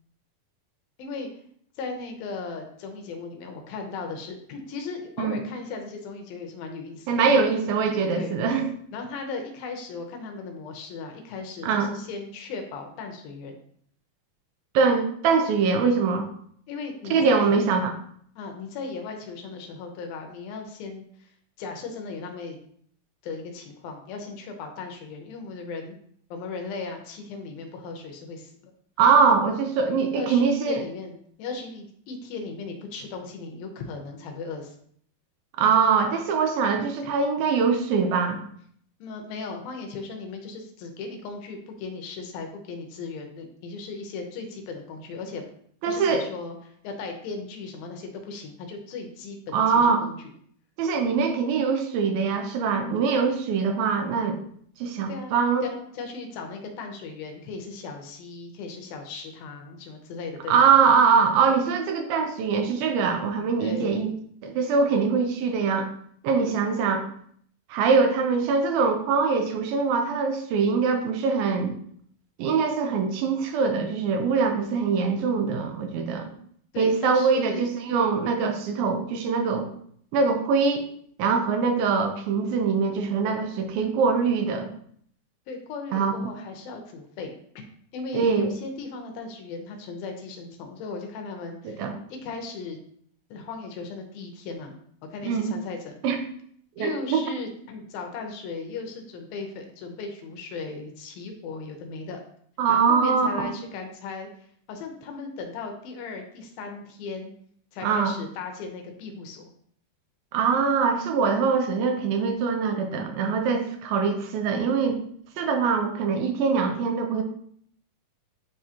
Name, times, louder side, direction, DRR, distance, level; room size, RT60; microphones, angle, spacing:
voice 1, 1.0-1.3 1.8-7.5 8.1-8.4 8.9-13.6 16.7-17.6 18.4-21.3 21.6-22.6 23.2-26.0 26.3-28.7 30.0-34.8 39.0-45.4 45.9-50.2 55.1-55.3 55.6-60.7 63.6-64.0 66.4-66.6 76.7-77.6 85.5-87.6 87.9-92.8 93.3-94.8 95.1-96.0 96.8-102.2 102.7-107.3 107.7-109.5, left 4 dB, 75° left, 4 dB, 2.6 m, -37 dB
voice 2, 7.1-8.7 11.6-11.9 14.7-16.3 17.1-17.9 29.0-30.8 35.6-38.4 45.8-46.3 49.5-50.0 50.8-54.4 54.8-55.7 60.5-64.1 64.4-65.9 66.2-67.0 67.7-71.8 72.4-76.3 76.8-79.7 80.1-80.9 81.2-84.7 85.9-86.1 88.1-88.5 91.7-92.0 95.2-95.5 96.0-96.2 96.8-97.2 102.6-103.3 107.8-108.1 110.3-115.0 115.4-117.2, right 5 dB, 80° right, 5 dB, 2.3 m, -23 dB
9.4 x 3.7 x 2.8 m, 0.63 s
omnidirectional pair, 4.4 m